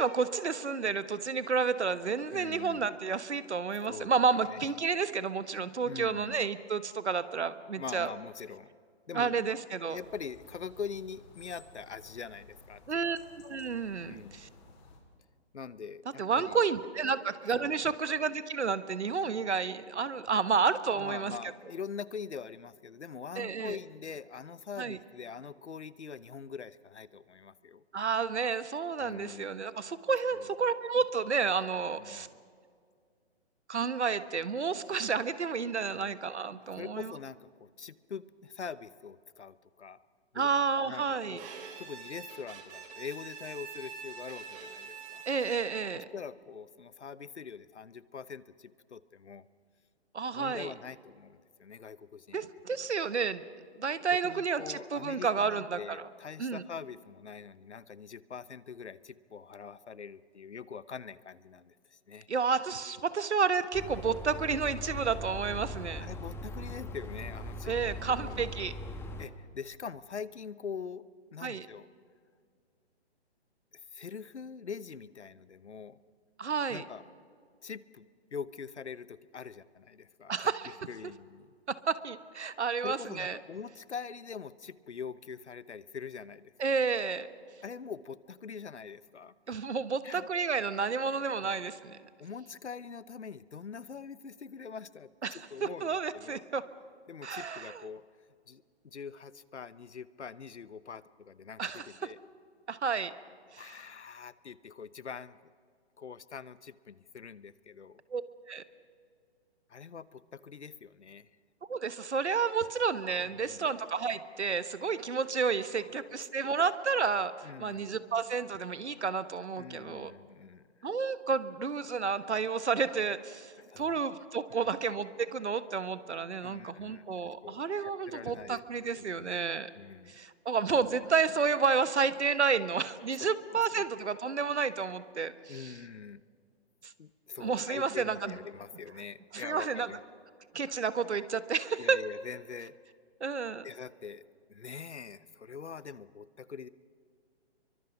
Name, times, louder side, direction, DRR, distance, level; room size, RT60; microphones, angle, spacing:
voice 1, 0.0-8.1 9.1-10.0 12.9-13.2 13.4-14.5 16.2-21.3 23.4-23.8 24.8-25.0 27.9-32.3 33.7-37.1 40.3-41.4 45.3-46.0 50.1-50.7 52.3-53.4 53.8-56.0 56.4-56.6 62.3-66.1 67.7-68.7 71.4-71.7 76.4-76.8 80.3-80.8 81.7-83.4 86.6-87.3 89.5-92.0 95.2-96.6 97.2-97.8 101.6-101.9 102.7-103.1 103.5-103.7 108.1-108.2 108.5-108.6 111.7-120.1 120.8-129.7 130.1-135.7 136.8-136.9 137.4-138.4 139.3-139.9 140.5-142.0 143.2-143.7, right 5 dB, 75° right, 14 dB, 1.4 m, -31 dB
voice 2, 2.3-2.9 3.9-4.1 4.4-4.7 5.8-6.4 7.8-8.7 9.1-9.5 9.9-13.2 14.0-14.5 15.5-16.6 17.6-17.9 21.0-27.8 29.0-29.4 30.3-30.5 32.0-32.3 35.9-36.2 36.7-40.0 40.3-40.5 40.8-41.5 41.8-45.2 45.9-49.5 50.3-52.5 54.2-62.3 66.0-67.7 68.1-68.5 69.2-71.0 71.3-71.9 73.7-76.0 76.7-77.0 77.6-80.5 80.9-81.5 82.8-86.8 87.6-89.3 90.0-90.2 91.4-91.6 92.2-96.4 97.1-98.0 98.5-102.2 103.6-105.4 106.0-108.0 109.7-111.3 113.2-113.7 115.5-116.6 117.4-117.9 119.6-120.7 123.6-124.0 124.5-124.7 126.4-127.0 127.4-129.3 129.8-130.1 133.1-134.2 135.5-136.2 137.0-140.0 141.8-142.7 143.6-146.7, left 6 dB, 75° left, 17 dB, 1.0 m, -44 dB
sound 1, 9.9-15.0, left 3 dB, 40° left, 5.9 m, -56 dB
Bowed string instrument, 41.4-46.0, right 5 dB, 20° right, 3.1 m, -45 dB
sound 2, 63.7-69.3, left 1 dB, 5° left, 1.4 m, -40 dB
29.5 x 23.5 x 5.3 m, 2.1 s
figure-of-eight pair, 135°, 34 cm